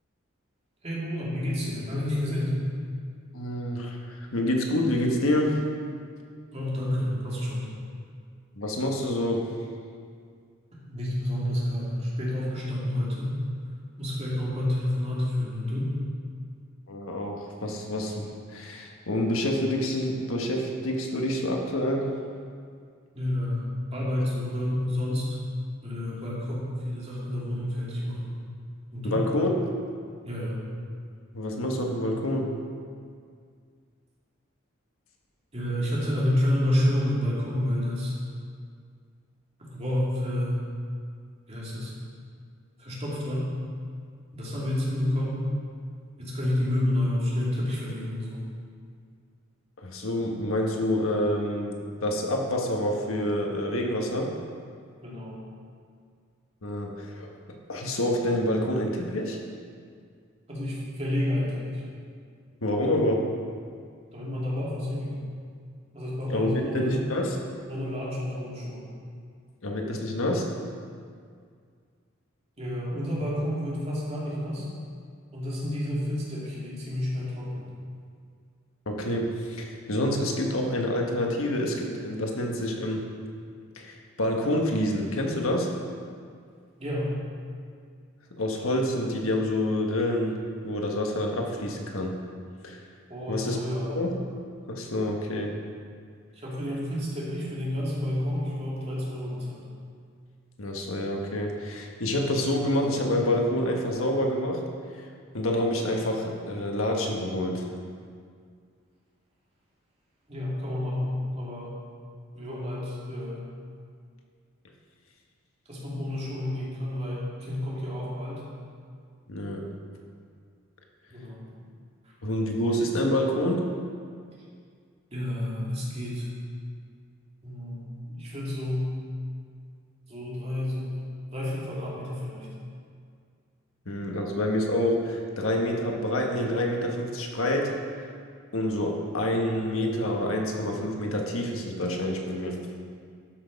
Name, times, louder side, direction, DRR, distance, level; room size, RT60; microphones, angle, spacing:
voice 1, 0.8-2.6 6.5-7.7 10.7-13.3 14.0-16.0 23.1-25.4 25.8-28.3 28.9-29.3 30.2-30.5 35.5-38.1 39.6-40.6 41.5-41.9 42.8-43.5 44.3-45.5 46.2-48.4 55.0-55.4 60.5-61.8 64.1-65.3 65.9-67.0 67.7-68.9 72.6-74.7 75.3-77.7 86.8-87.2 93.1-94.1 96.4-99.7 110.3-111.8 112.3-113.5 115.7-118.4 121.1-121.6 125.1-126.3 127.4-128.9 130.1-130.9 131.3-132.5, left 1 dB, 30° right, -6 dB, 2.5 m, -29 dB
voice 2, 3.3-5.6 8.5-9.4 16.9-22.1 29.0-29.5 31.3-32.5 49.8-54.3 56.6-57.3 57.7-59.4 62.6-63.2 66.3-67.3 69.6-70.4 78.9-83.0 83.7-85.7 88.3-90.4 90.6-92.2 92.6-92.8 93.3-93.6 93.9-94.1 94.7-95.5 100.6-104.6 105.3-107.7 119.3-119.6 122.2-123.6 133.8-137.7 138.5-142.6, left 1 dB, 85° left, 1 dB, 1.4 m, -27 dB
12.5 x 6.2 x 5.3 m, 2.1 s
head